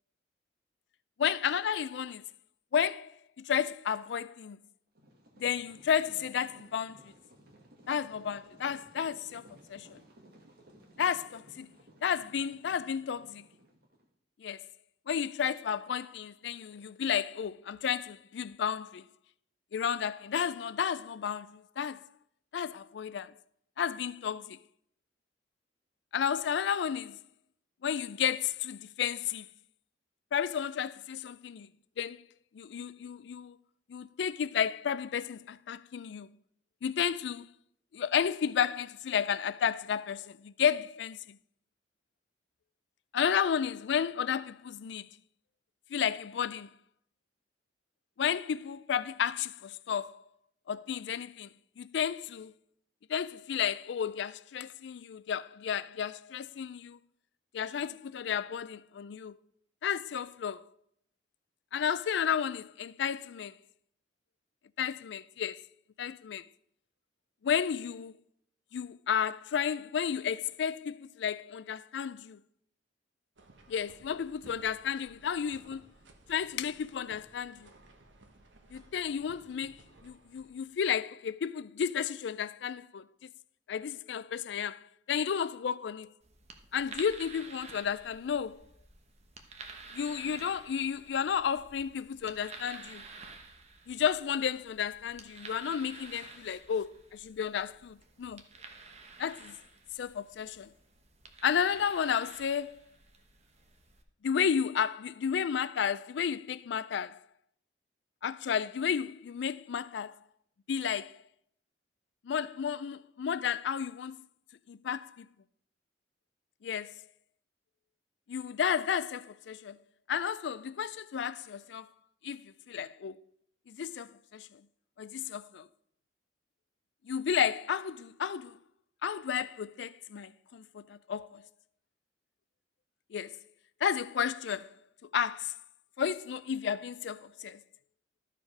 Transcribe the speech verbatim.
When another is one is when you try to avoid things, then you try to say that is boundaries. That's not boundary. That's that's self obsession. That's toxic. That's been that's been toxic. Yes. When you try to avoid things, then you you be like, oh, I'm trying to build boundaries around that thing. That's not that's not boundaries. That's that's avoidance. That's being toxic. And I'll say another one is when you get too defensive. Probably someone tries to say something, you then you you you you you take it like probably the person is attacking you. You tend to your any feedback tends to feel like an attack to that person. You get defensive. Another one is when other people's need feel like a burden. When people probably ask you for stuff or things, anything, you tend to you tend to feel like, oh, they are stressing you, they are they are, they are stressing you, they are trying to put all their burden on you. That's self-love. And I'll say another one is entitlement. Entitlement, yes, entitlement. When you you are trying when you expect people to like understand you. Yes, you want people to understand you without you even trying to make people understand you. You think you want to make you you you feel like, okay, people, this person should understand me for this, like this is kind of person I am. Then you don't want to work on it. And do you think people want to understand? No. You you don't you, you you are not offering people to understand you. You just want them to understand you. You are not making them feel like, oh, I should be understood. No. That is self-obsession. And another one, I'll say the way you are, the way matters, the way you take matters. Actually, the way you, you make matters be like more, more, more than how you want to impact people. Yes. You that's that's self-obsession. And also the question to ask yourself, if you feel like, oh, is this self-obsession or is this self-love? You'll be like, how do how do how do I protect my comfort at all costs? Yes. That's a question to ask for you to know if you are being self-obsessed.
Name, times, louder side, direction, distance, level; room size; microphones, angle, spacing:
voice 1, 1.2-2.2 2.7-4.6 5.4-7.1 7.9-10.0 11.0-11.7 12.0-13.5 14.4-14.7 15.1-19.0 19.7-22.1 22.5-23.3 23.8-24.6 26.1-27.2 27.8-29.5 30.3-31.7 32.0-32.2 32.5-33.6 33.9-36.3 36.8-37.5 37.9-41.4 43.1-45.1 45.9-46.7 48.2-50.2 50.7-51.5 51.8-52.5 53.1-57.0 57.5-59.3 59.8-60.6 61.7-63.5 64.8-65.6 66.0-66.4 67.4-68.1 68.7-72.4 73.7-75.8 76.3-77.7 78.7-79.8 80.0-83.3 83.7-84.8 85.1-86.1 86.7-88.6 89.9-93.0 93.9-98.4 99.2-99.6 100.0-100.7 101.4-102.8 104.2-107.2 108.2-110.1 110.7-111.2 112.2-114.2 114.7-115.3 116.6-116.9 118.3-119.8 120.1-121.9 122.2-123.2 123.7-124.5 125.0-125.7 127.0-128.6 129.0-131.4 133.1-133.4 133.8-134.7 135.1-135.5 136.0-137.6, left 8 dB, 65° left, 0.4 m, -32 dB
sound 1, 4.9-14.0, right 1 dB, 55° right, 1.9 m, -59 dB
sound 2, 73.4-80.9, right 2 dB, 85° right, 1.2 m, -58 dB
sound 3, 86.2-104.0, right 4 dB, 35° right, 1.1 m, -51 dB
13.0 x 4.9 x 5.3 m
head